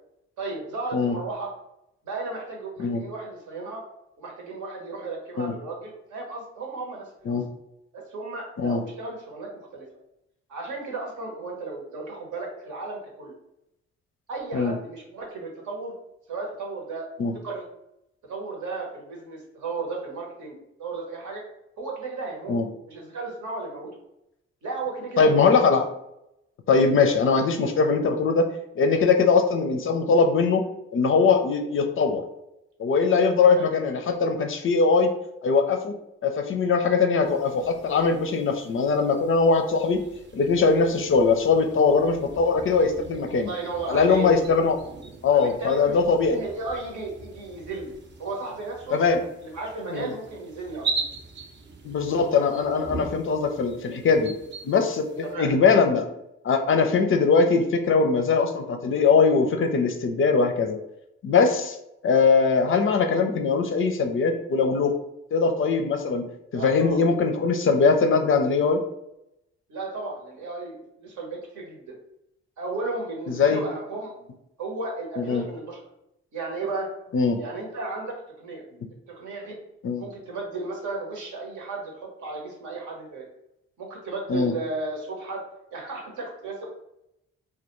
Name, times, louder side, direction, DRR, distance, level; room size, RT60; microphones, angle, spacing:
voice 1, 0.4-1.5 2.0-3.8 4.2-7.4 7.9-9.9 10.5-13.3 14.3-15.9 16.3-17.1 17.4-17.6 18.3-21.4 21.8-22.6 22.9-23.9 24.6-25.4 27.3-27.4 33.6-33.7 43.3-44.3 45.3-49.0 49.4-50.9 55.2-55.5 66.5-67.0 69.7-71.9 72.6-74.1 74.6-75.8 76.3-76.9 77.4-78.6 79.1-79.6 79.9-83.3 83.8-85.4 85.7-86.7, right 3 dB, 65° right, -1 dB, 0.9 m, -34 dB
voice 2, 25.2-25.9 26.7-28.5 28.8-32.2 32.8-35.1 35.4-35.9 36.2-40.0 40.3-43.5 43.9-44.8 45.2-46.4 48.9-49.2 49.9-50.1 51.8-54.3 54.6-56.1 56.4-60.8 61.2-61.8 62.0-64.9 65.3-66.3 66.5-68.8 73.3-73.6 75.2-75.4 77.1-77.4 79.8-80.1 84.3-84.5, left 4 dB, 40° left, 5 dB, 0.4 m, -21 dB
sound 1, 37.2-55.3, right 4 dB, 35° right, 0.5 m, -40 dB
2.2 x 2.2 x 3.0 m, 0.84 s
hypercardioid pair, 45°, 32 cm